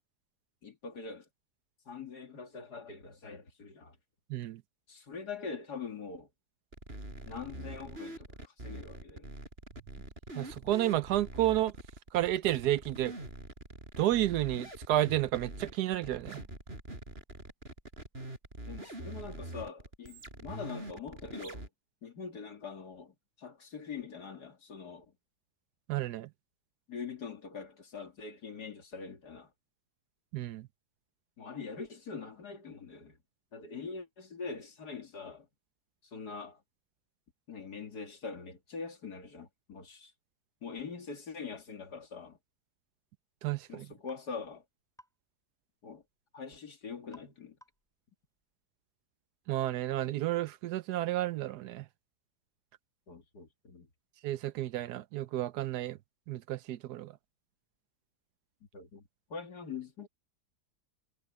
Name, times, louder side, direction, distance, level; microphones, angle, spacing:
voice 1, 0.6-1.3 1.9-4.0 4.9-6.3 7.3-9.3 18.7-21.7 22.0-25.1 26.9-29.5 31.4-33.2 33.5-35.5 36.0-36.6 37.5-40.1 40.6-42.4 43.7-44.6 45.8-46.0 46.3-47.6 53.1-53.9 58.7-59.0 59.3-60.1, left 5 dB, 80° left, 3.0 m, -43 dB
voice 2, 4.3-4.6 10.3-11.7 12.1-13.1 14.0-16.4 25.9-26.3 30.3-30.7 43.4-43.9 49.5-51.8 54.2-56.0 56.3-57.1, right 14 dB, 80° right, 1.2 m, -31 dB
sound 1, 6.7-21.7, right 2 dB, 40° right, 5.0 m, -44 dB
sound 2, 44.1-44.3 45.0-45.2 47.1-47.3 47.6-47.9, right 1 dB, ahead, 6.7 m, -57 dB
omnidirectional pair, 1.7 m